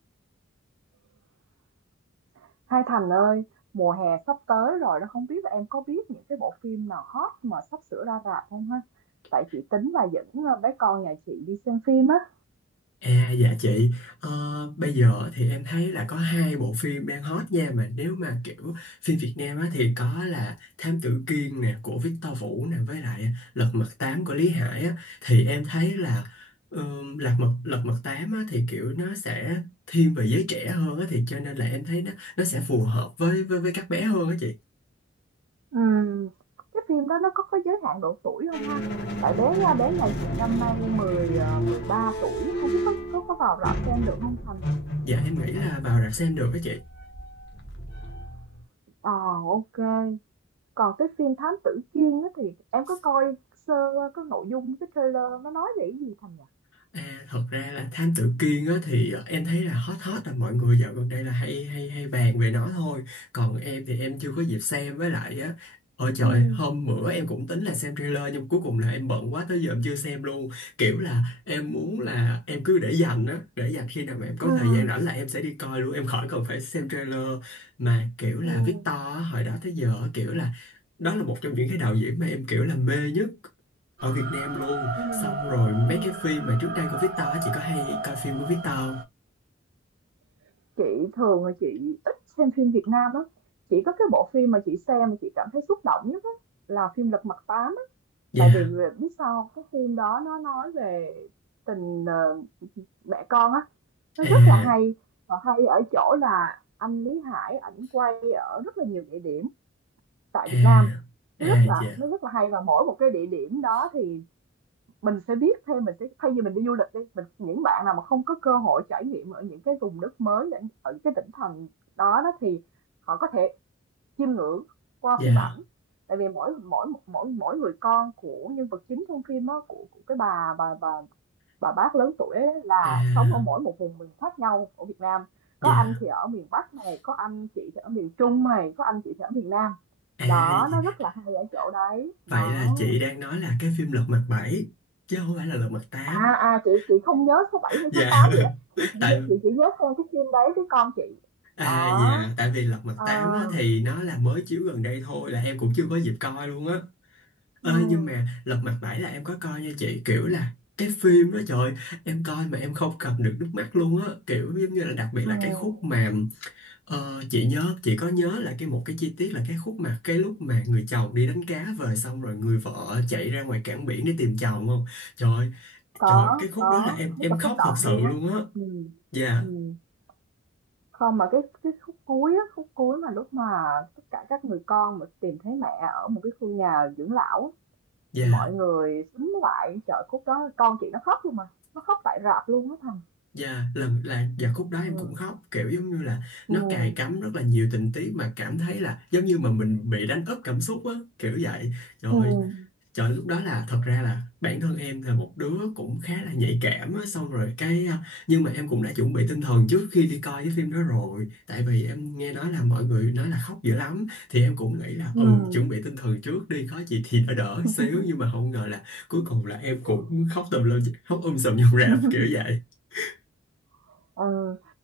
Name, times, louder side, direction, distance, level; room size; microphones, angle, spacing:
voice 1, 2.7-3.5 3.7-7.6 7.9-8.8 9.3-12.3 35.7-36.3 36.7-38.8 39.2-44.6 49.0-50.2 50.8-53.4 53.7-56.4 66.2-66.6 74.4-74.9 78.4-78.8 85.0-85.4 85.9-86.2 90.8-93.3 93.7-96.4 96.7-97.9 98.4-101.3 101.7-102.5 102.8-103.7 104.2-104.9 105.3-109.5 110.3-110.9 111.4-114.2 115.0-121.7 122.0-122.6 123.1-123.5 124.2-124.6 125.0-125.5 126.1-131.1 131.6-135.3 135.6-139.8 140.3-142.9 146.1-148.5 148.8-151.2 151.6-152.3 153.0-153.6 157.6-158.0 165.3-165.7 176.0-177.3 177.6-178.1 178.6-178.9 179.4-179.8 181.0-181.8 182.1-182.5 182.8-183.9 184.1-187.5 188.2-191.5 191.8-193.0 194.9-195.2 196.5-196.9 202.1-202.7 215.1-215.6 217.6-218.1 219.9-220.0 221.9-222.3 224.2-224.6, right 7 dB, 85° right, 0.3 m, -25 dB
voice 2, 13.0-34.6 45.0-46.8 56.9-83.4 84.0-89.0 98.3-98.7 104.2-104.7 110.5-111.0 111.4-112.0 125.2-125.5 132.8-133.5 135.6-136.0 140.2-140.9 142.3-144.7 145.1-146.3 147.7-149.3 151.6-156.9 157.6-175.8 176.1-178.5 179.1-179.5 188.1-188.5 193.3-202.5 202.9-222.6 222.9-223.2, left 1 dB, 90° left, 1.5 m, -25 dB
sound 1, 38.5-48.6, equal, 60° left, 1.2 m, -31 dB
sound 2, 84.0-89.0, right 4 dB, 50° right, 1.1 m, -32 dB
4.2 x 2.8 x 3.0 m
head